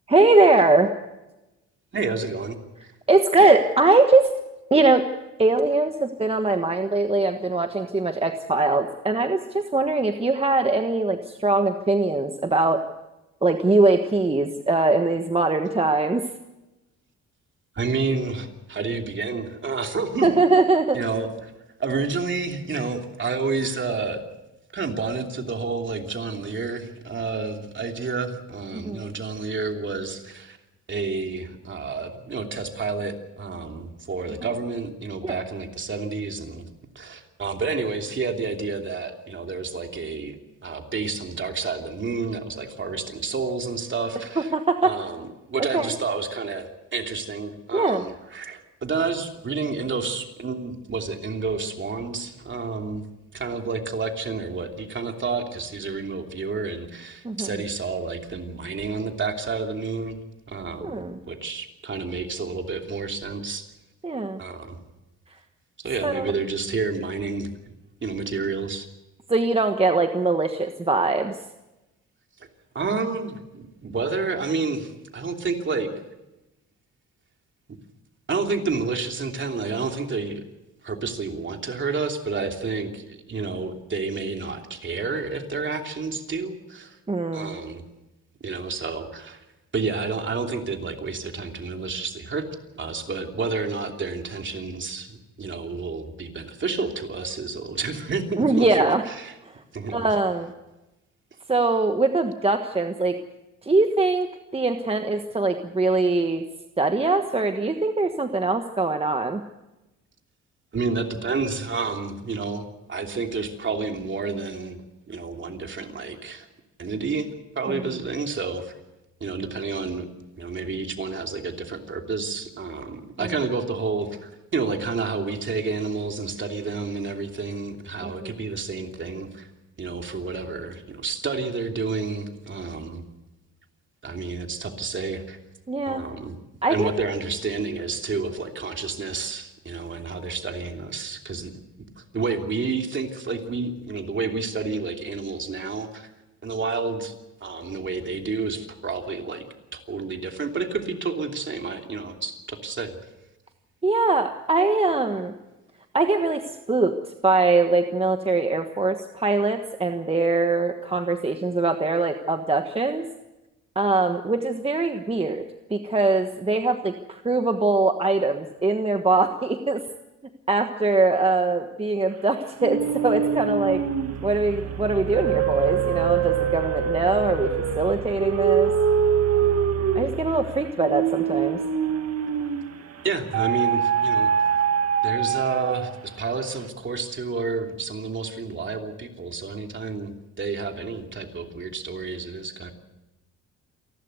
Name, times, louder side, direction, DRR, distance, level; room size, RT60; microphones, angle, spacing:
voice 1, 0.1-0.9 3.1-4.3 4.7-5.0 5.4-12.8 13.4-16.2 20.2-21.0 28.7-29.1 35.2-35.3 44.5-44.9 45.7-45.9 47.7-48.0 57.2-57.5 60.8-61.2 64.0-64.4 66.0-66.3 69.3-71.4 87.1-87.5 98.4-99.0 99.9-100.5 101.5-103.2 103.6-104.3 104.5-106.4 106.8-109.4 123.2-123.3 128.0-128.3 135.7-136.0 136.6-136.9 153.8-155.3 155.9-156.4 156.7-157.0 157.2-163.1 163.7-165.4 165.7-169.8 170.5-173.8 174.2-177.5 177.8-178.7 179.9-181.6, right 3 dB, 20° right, 6 dB, 1.3 m, -22 dB
voice 2, 1.9-2.9 17.7-20.3 20.9-21.5 21.8-24.2 24.7-30.6 30.9-36.7 36.9-40.4 40.6-44.5 44.8-53.1 53.3-60.2 60.5-63.7 64.4-64.8 65.8-67.5 68.0-68.9 72.7-75.9 78.3-80.4 80.8-87.0 87.3-87.8 88.4-89.4 89.7-92.5 92.7-99.3 99.7-100.1 110.7-114.8 115.1-116.5 116.8-118.7 119.2-120.1 120.4-129.5 129.8-133.0 134.0-135.4 135.9-136.4 136.7-141.5 142.0-146.1 146.4-147.1 147.4-149.5 149.7-153.0 183.0-184.3 185.0-192.7, right 4 dB, 40° right, 4 dB, 3.1 m, -30 dB
sound 1, 172.6-182.8 183.3-186.1, right 8 dB, 55° right, 1.4 m, -24 dB
28.5 x 12.0 x 8.1 m, 0.99 s
cardioid pair, 90°, 30 cm